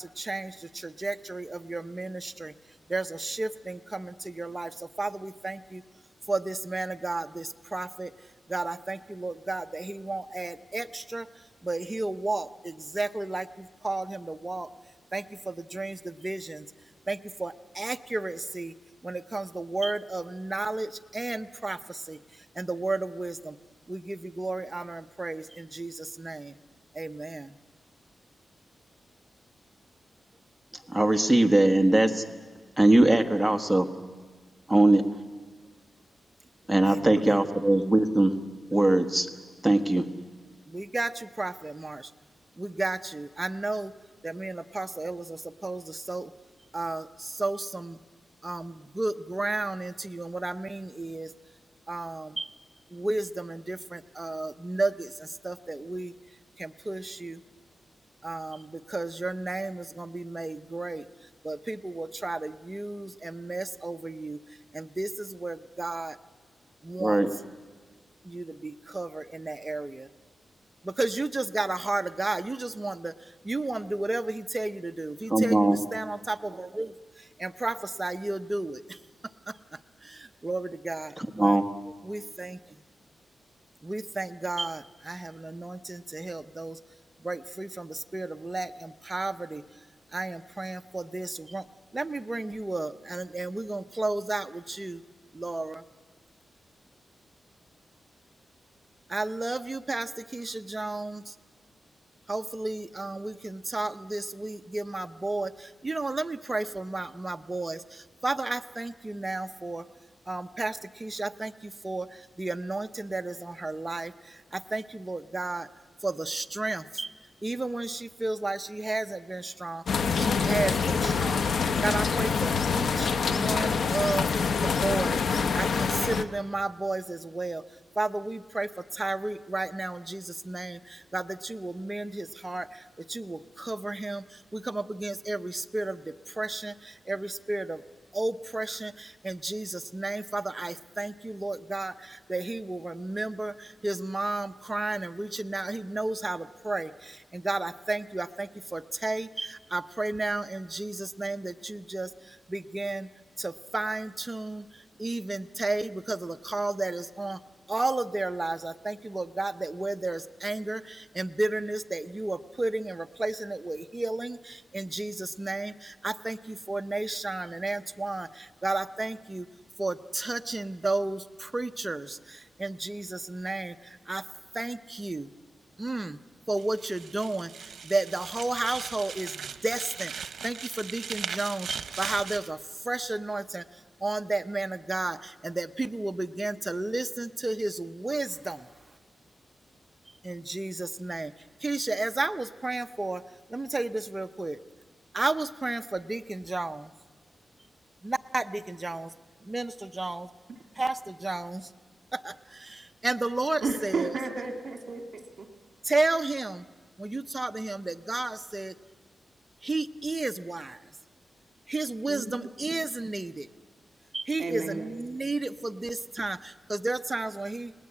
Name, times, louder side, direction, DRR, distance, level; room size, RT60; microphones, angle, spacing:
voice 1, 0.0-2.5 2.9-5.8 6.3-14.7 15.1-16.7 17.1-18.7 19.0-23.6 23.9-26.5 26.9-27.5 36.8-37.1 40.7-42.1 42.6-43.9 44.2-46.3 46.7-48.0 48.4-51.3 51.9-52.5 52.9-56.1 56.6-57.4 58.2-66.2 66.8-67.4 68.2-70.1 70.8-79.0 79.5-81.6 82.0-82.8 83.8-86.8 87.2-89.6 90.1-91.7 91.9-95.0 95.3-95.8 99.1-101.4 102.3-109.9 110.3-115.7 116.0-117.1 117.4-127.6 127.9-137.8 138.1-153.1 153.4-157.4 157.7-169.5 169.8-174.3 174.5-175.3 175.8-176.2 176.5-188.7 190.1-191.3 191.6-193.2 193.5-194.6 195.1-196.9 198.0-199.1 199.4-200.3 200.7-201.7 202.1-204.2 205.8-206.7 207.0-208.8 209.6-210.8 211.7-213.5 214.1-217.7, right 2 dB, 25° right, 8 dB, 0.8 m, -33 dB
voice 2, 30.9-32.2 32.8-33.9 34.7-35.0 36.7-38.3 38.7-39.3 39.6-40.0 67.0-67.3 75.3-75.8 81.2-81.6, right 1 dB, 5° right, 6 dB, 1.5 m, -21 dB
Crow-in-distance, 119.9-126.2, left 5 dB, 75° left, 1.0 m, -26 dB
sound 1, 176.6-182.5, right 7 dB, 80° right, 0.9 m, -39 dB
voice 3, 203.6-205.5 212.1-212.4 214.4-214.9, right 4 dB, 55° right, 4 dB, 2.4 m, -33 dB
30.0 x 19.5 x 8.6 m, 1.5 s
cardioid pair, 90°, 0 cm